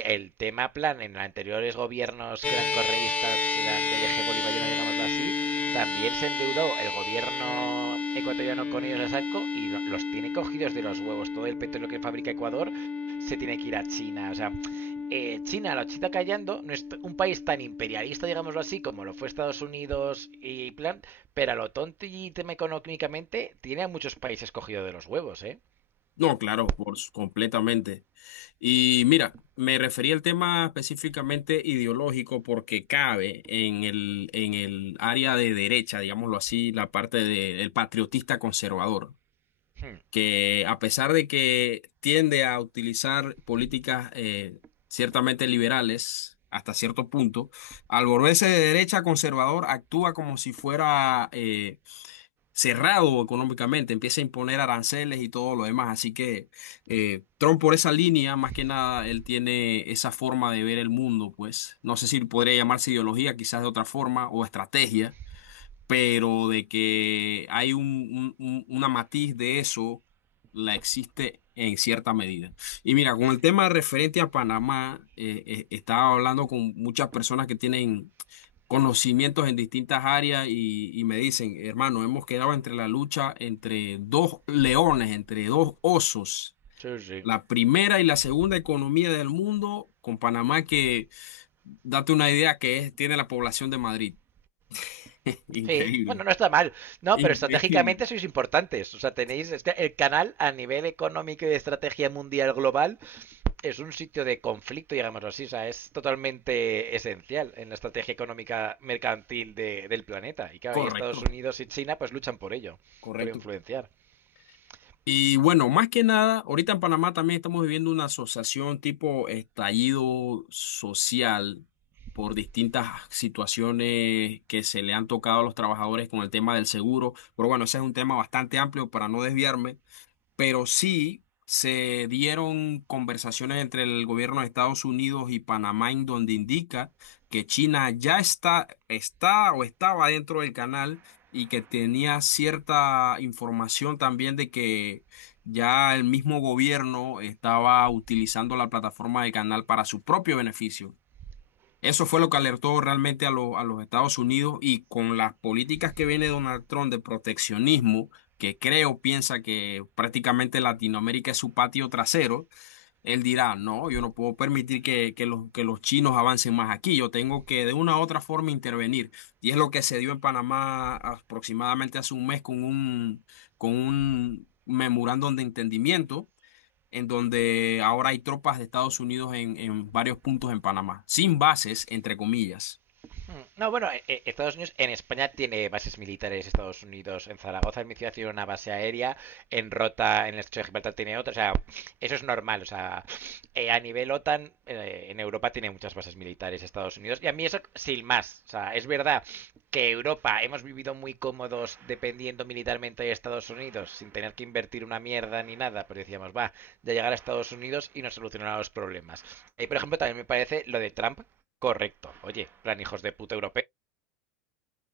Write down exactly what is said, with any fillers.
el tema plan en anteriores gobiernos que eran correístas, eran del eje bolivariano, digámoslo así, también se endeudó el gobierno ecuatoriano con ellos a saco y los tiene cogidos de los huevos. Todo el petróleo que fabrica Ecuador se tiene que ir a China. O sea, eh, China lo está callando, no es un país tan imperialista, digámoslo así, como lo fue Estados Unidos y plan, pero a lo tonto y tema económicamente tiene a muchos países cogidos de los huevos, ¿eh? No, claro, por su- completamente. Y mira, me refería al tema específicamente ideológico porque cabe en el, en el área de derecha, digámoslo así, la parte del patriotista conservador, Hmm. que a pesar de que tiende a utilizar políticas eh, ciertamente liberales hasta cierto punto, al volverse de derecha conservador actúa como si fuera eh, cerrado económicamente, empieza a imponer aranceles y todo lo demás. Así que eh, Trump por esa línea, más que nada, él tiene esa forma de ver el mundo, pues no sé si podría llamarse ideología, quizás de otra forma, o estrategia, pero de que hay un, un- un- una matiz de eso, la existe en cierta medida. Y mira, con el tema referente a Panamá, eh, eh, estaba hablando con muchas personas que tienen conocimientos en distintas áreas y, y me dicen, hermano, hemos quedado entre la lucha entre dos leones, entre dos osos, Sí, sí. la primera y la segunda economía del mundo, con Panamá que, date una idea, que es, tiene la población de Madrid. Sí, bueno, Increíble, no está mal. No, pero increíble. estratégicamente sois importantes. O sea, tenéis este, el canal a nivel económico y de estrategia mundial global es un sitio de conflicto, digámoslo así. O sea, es totalmente esencial en la estrategia económica mercantil de- del planeta. Y claro, y Estados Correcto, Unidos y China pues luchan por ello, por correcto. influenciar. Y bueno, más que nada, ahorita en Panamá también estamos viviendo una asociación tipo estallido social por distintas situaciones que se le han tocado a los trabajadores con el tema del seguro. Pero bueno, ese es un tema bastante amplio para no desviarme, pero sí se dieron conversaciones entre el gobierno de Estados Unidos y Panamá en donde indica que China ya está, está o estaba dentro del canal y que tenía cierta información también de que ya el mismo gobierno estaba utilizando la plataforma de canal para su propio beneficio. Eso fue lo que alertó realmente a, lo- a los Estados Unidos y con las políticas que viene Donald Trump de proteccionismo, que creo piensa que prácticamente Latinoamérica es su patio trasero, él dirá, no, yo no puedo permitir que, que los, que los chinos avancen más aquí, yo tengo que de una u otra forma intervenir. Y es lo que se dio en Panamá aproximadamente hace un mes con un, con un memorándum de entendimiento en donde ahora hay tropas de Estados Unidos en, en varios puntos en Panamá, sin bases, entre comillas. Hmm. No, bueno, eh, eh, Estados Unidos, en España tiene bases militares, Estados Unidos, en Zaragoza, en mi ciudad, tiene una base aérea, en Rota, en el estrecho de Gibraltar tiene otra, o sea, eso es normal, o sea, eh, a nivel OTAN, eh, en Europa tiene muchas bases militares, Estados Unidos, y a mí eso, sin más, o sea, es verdad que Europa hemos vivido muy cómodos dependiendo militarmente de Estados Unidos, sin tener que invertir una mierda ni nada, pero decíamos, va, de llegar a Estados Unidos y nos solucionará los problemas. Y, por ejemplo, también me parece lo de Trump correcto. Oye, plan hijos de puta europeos.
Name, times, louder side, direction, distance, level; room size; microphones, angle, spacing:
voice 1, 0.0-25.6 39.8-40.0 86.8-87.3 95.6-113.9 114.8-114.9 140.7-140.8 183.1-211.2 211.6-213.6, right 8 dB, 25° right, 0.4 m, -31 dB
sound 1, 2.4-21.0, left 4 dB, 15° left, 0.6 m, -32 dB
voice 2, 26.2-29.3 29.6-39.1 40.1-44.6 44.9-52.2 52.6-65.1 65.4-65.6 65.9-70.0 70.5-78.4 78.7-86.5 87.2-94.2 94.7-96.2 97.2-97.9 110.7-111.2 113.0-113.3 115.1-121.6 122.2-130.0 130.4-131.2 131.5-141.0 141.3-150.9 151.8-158.1 158.4-176.2 176.9-182.8, left 14 dB, 85° left, 0.4 m, -26 dB
5.3 x 2.3 x 3.3 m
supercardioid pair, 125°, 8 cm